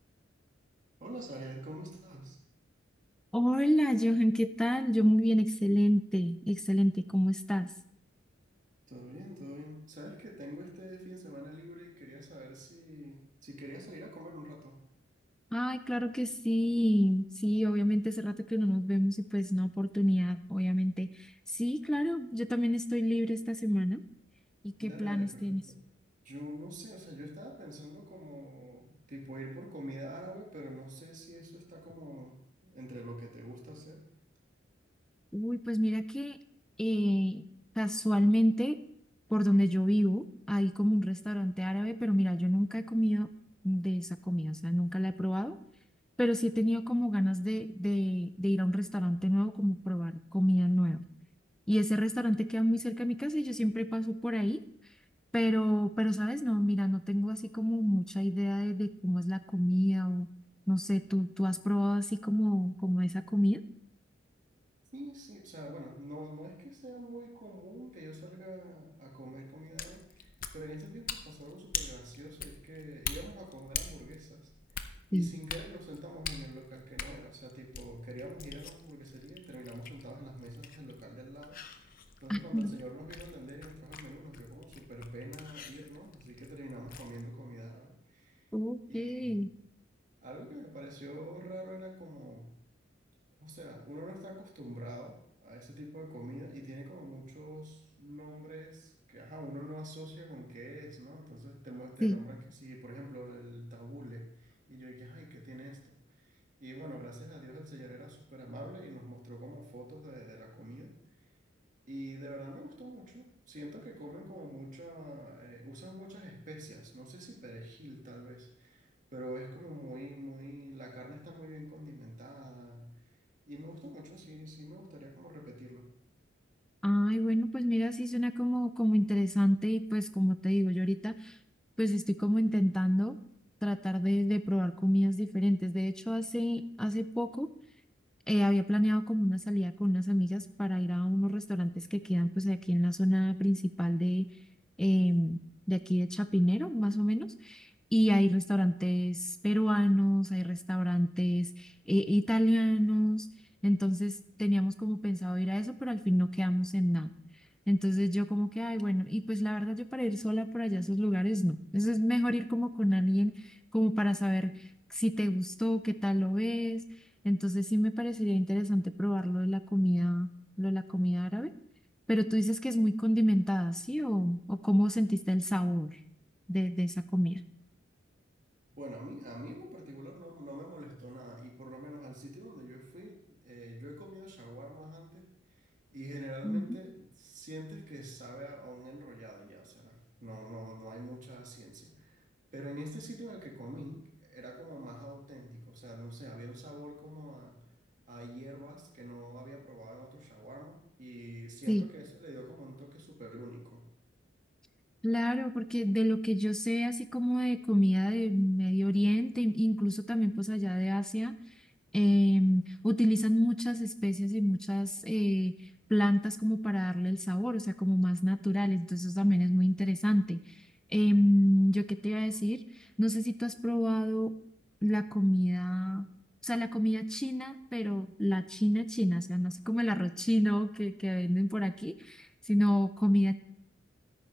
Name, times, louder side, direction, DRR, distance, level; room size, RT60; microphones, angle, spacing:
voice 1, 1.0-2.4 8.9-14.8 24.8-25.8 26.2-34.1 64.9-74.5 74.8-81.9 82.2-88.5 88.9-89.5 90.2-92.6 93.4-110.9 111.9-123.0 123.5-125.9 178.7-192.2 192.5-197.6 198.1-203.9, equal, 40° right, -1 dB, 1.6 m, -46 dB
voice 2, 3.3-7.7 15.5-21.1 21.5-24.0 24.6-25.6 35.3-36.4 36.8-37.4 37.8-38.8 39.3-43.3 43.6-45.6 46.2-51.1 51.7-54.6 55.3-60.3 60.7-63.6 75.1-75.3 82.3-82.7 88.5-89.5 102.0-102.2 126.8-131.3 131.8-133.2 133.6-137.5 138.3-144.3 144.8-147.7 147.9-153.3 153.6-157.1 157.7-163.3 163.7-164.6 164.9-166.8 167.2-170.3 170.6-171.5 172.1-176.0 176.5-177.4 186.4-186.6 201.7-201.8 205.0-211.3 211.9-215.5 215.9-220.4 220.9-222.6 223.0-224.3 224.8-226.1 226.4-233.4, equal, 5° left, 10 dB, 0.4 m, -28 dB
sound 1, 69.6-87.2, left 7 dB, 45° left, 0.7 m, -44 dB
13.0 x 10.5 x 3.2 m, 0.71 s
head